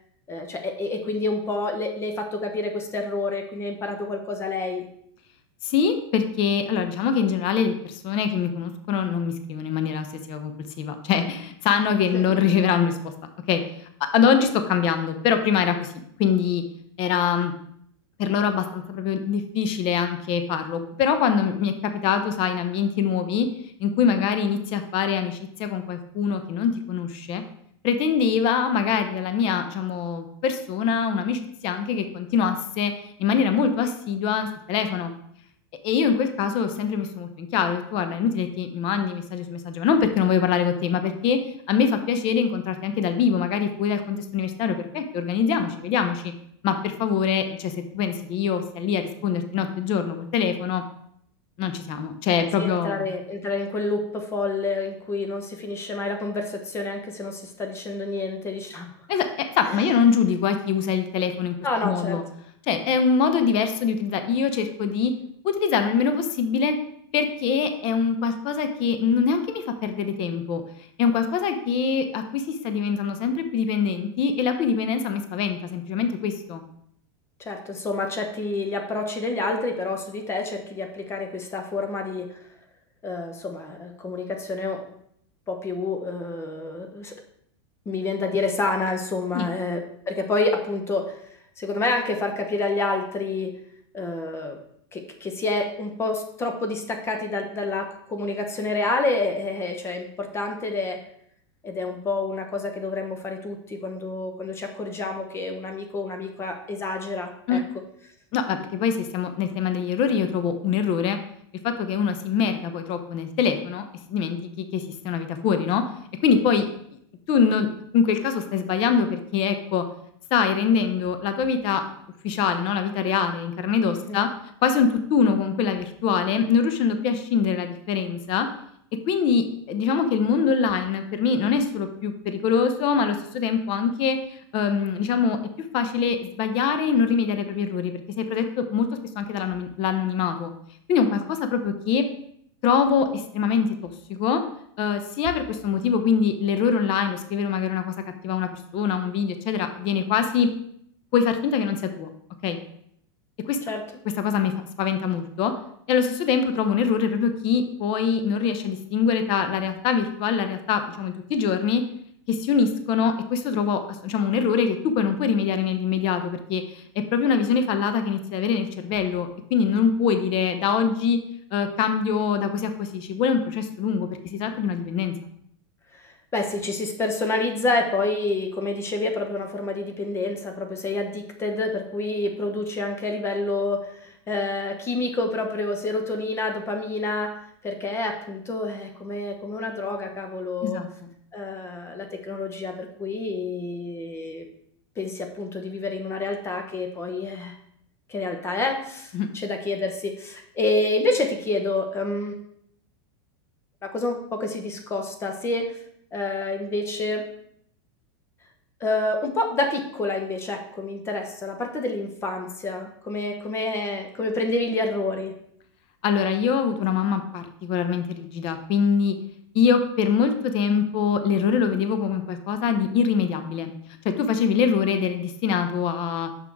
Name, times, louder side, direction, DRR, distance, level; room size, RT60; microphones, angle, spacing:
voice 1, 0.3-4.9 12.1-12.4 52.6-58.9 59.6-59.8 61.6-62.2 77.4-82.3 83.0-84.8 85.5-87.2 87.9-91.2 91.6-93.6 93.9-94.6 94.9-101.0 101.6-107.6 123.9-124.3 153.7-153.8 175.9-187.4 187.6-190.8 191.3-194.5 195.0-197.6 198.1-202.4 203.8-205.8 206.1-207.2 208.8-215.3, left 2 dB, 20° left, 5 dB, 1.0 m, -28 dB
voice 2, 5.6-10.5 10.8-13.0 13.5-13.6 14.1-15.9 16.2-16.6 17.0-17.5 18.2-23.5 23.8-27.4 27.8-32.9 33.2-35.1 35.8-41.4 41.7-46.3 46.6-50.8 51.6-53.1 59.1-59.3 59.5-61.5 61.8-62.2 62.7-65.1 65.4-66.7 67.1-70.6 71.0-76.6 89.3-89.5 107.5-107.6 108.3-111.2 111.6-115.8 116.2-116.7 117.3-117.7 117.9-119.8 120.3-121.8 122.2-124.3 124.6-128.5 129.1-135.4 135.7-138.9 139.2-140.5 140.9-142.0 142.6-144.4 144.8-147.9 148.2-150.5 151.1-152.1 152.4-152.6 153.5-153.6 154.2-154.5 154.8-155.5 155.9-161.8 162.3-166.8 167.1-171.2 171.5-175.1 190.6-190.9 199.1-199.3 216.0-219.1 219.5-223.7 224.0-226.3, left 7 dB, 40° left, 8 dB, 0.8 m, -24 dB
6.2 x 5.5 x 4.7 m, 0.70 s
supercardioid pair, 145°, 14 cm